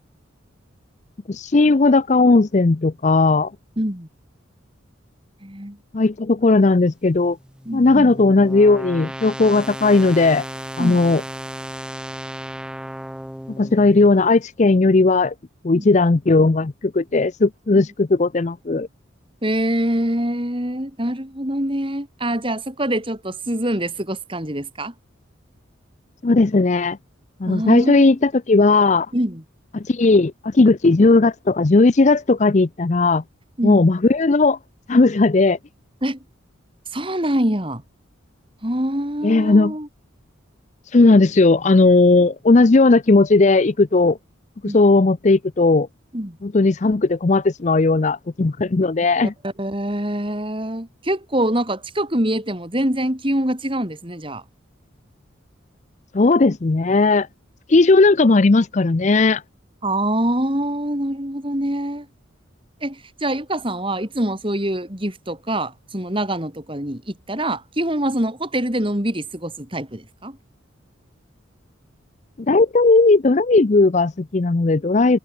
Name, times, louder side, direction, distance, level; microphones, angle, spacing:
voice 1, 1.3-3.5 5.9-7.4 7.7-10.5 10.8-11.2 13.6-15.3 15.6-18.9 26.2-27.0 27.4-29.1 29.7-33.2 33.6-34.6 34.9-35.6 39.2-39.7 40.9-44.2 44.6-45.9 46.4-49.3 56.1-57.3 57.7-59.4 72.5-75.2, left 3 dB, 35° left, 0.5 m, -16 dB
voice 2, 3.8-4.1 5.4-5.8 7.7-8.1 10.8-11.0 15.7-15.9 19.4-24.9 27.5-28.1 29.1-29.4 33.6-33.8 36.0-36.2 36.9-37.8 38.6-39.9 44.6-44.8 46.1-46.4 49.4-54.4 59.8-62.1 62.8-70.4, right 1 dB, 25° right, 3.6 m, -24 dB
sound 1, 7.2-14.3, equal, 5° right, 2.0 m, -35 dB
head